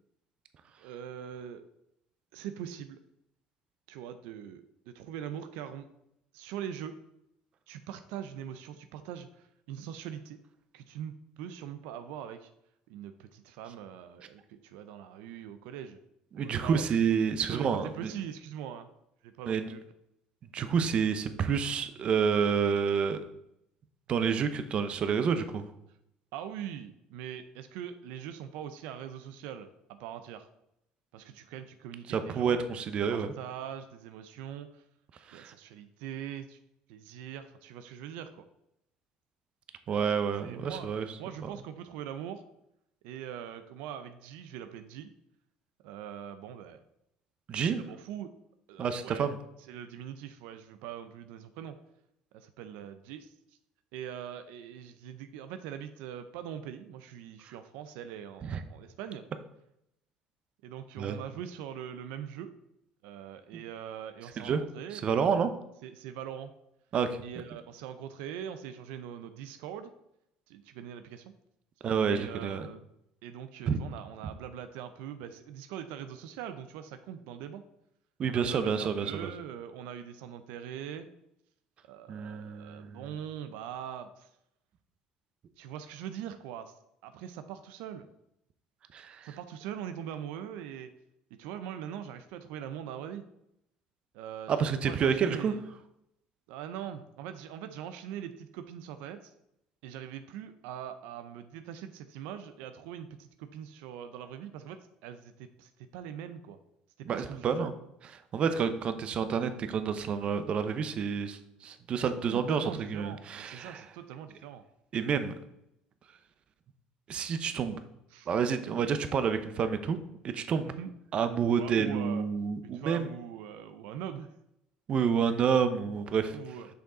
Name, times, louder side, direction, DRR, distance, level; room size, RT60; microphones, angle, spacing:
voice 1, 0.8-1.6 2.3-3.0 3.9-5.9 6.3-7.0 7.7-10.4 10.7-12.5 12.9-16.0 16.3-17.0 17.5-18.9 19.2-19.8 26.3-30.5 31.1-32.6 33.1-34.8 35.3-36.6 36.9-38.5 40.4-40.9 41.2-42.4 43.0-45.1 45.8-46.8 47.6-48.3 48.7-49.3 49.7-51.8 52.3-53.3 53.9-59.3 60.6-62.5 63.0-65.0 65.8-66.5 67.2-69.9 70.5-71.3 72.1-72.8 73.2-77.6 78.3-81.1 81.9-84.3 85.6-86.8 87.0-88.1 89.2-90.9 91.3-93.2 94.1-95.6 96.5-99.3 99.8-106.6 107.0-107.7 112.3-114.6 118.1-118.3 120.6-120.9 121.5-122.2 122.6-124.3 126.3-126.7, right 9 dB, 80° right, 10 dB, 0.5 m, -42 dB
voice 2, 16.3-18.1 19.5-19.6 20.5-23.2 24.1-25.6 32.1-33.3 35.3-35.5 39.9-41.0 47.5-47.8 48.8-49.4 57.4-57.5 58.4-58.6 61.0-61.2 64.4-64.6 64.9-65.5 66.9-67.2 71.8-72.7 73.7-73.8 78.2-79.3 82.1-83.0 88.9-89.3 94.5-95.5 107.0-107.7 108.0-113.8 114.9-115.3 117.1-117.8 118.3-120.0 120.3-120.7 121.1-123.1 124.9-126.4, right 6 dB, 45° right, 10 dB, 0.7 m, -29 dB
6.6 x 5.4 x 3.8 m, 0.80 s
cardioid pair, 105°, 3 cm